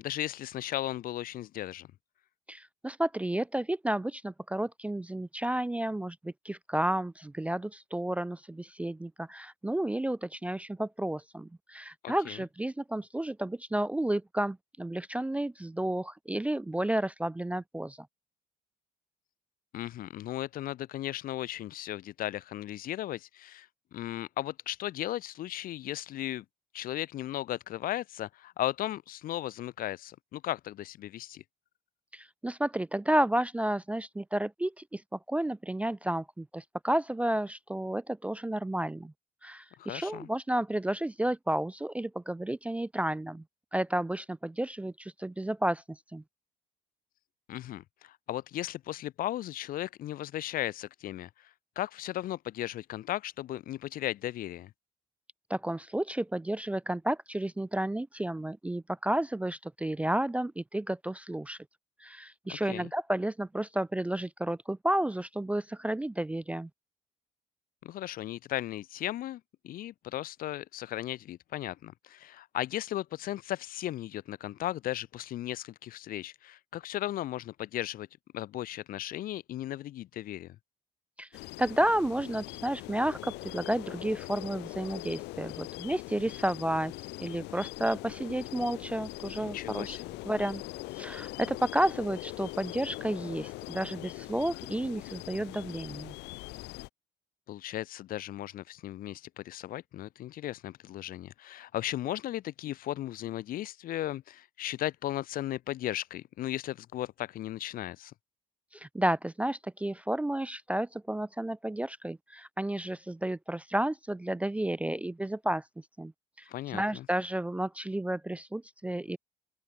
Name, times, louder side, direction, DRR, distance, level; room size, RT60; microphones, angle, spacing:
voice 1, 0.0-1.9 12.0-12.4 19.7-26.4 26.7-31.4 39.8-40.3 47.5-51.5 51.8-54.7 62.5-62.9 67.8-78.1 78.3-80.6 89.5-90.2 97.5-108.1 116.5-117.1, left 13 dB, 60° left, 0.5 m, -36 dB
voice 2, 2.5-18.1 32.1-39.1 39.4-43.4 43.7-46.2 55.5-61.6 62.0-66.7 81.2-81.3 81.6-86.9 87.2-90.0 90.2-90.6 91.0-96.1 108.7-115.6 116.0-116.1 116.7-119.2, right 1 dB, 10° right, 0.4 m, -31 dB
sound 1, 81.3-96.9, left 21 dB, 90° left, 1.7 m, -42 dB
open air
cardioid pair, 110°, 17 cm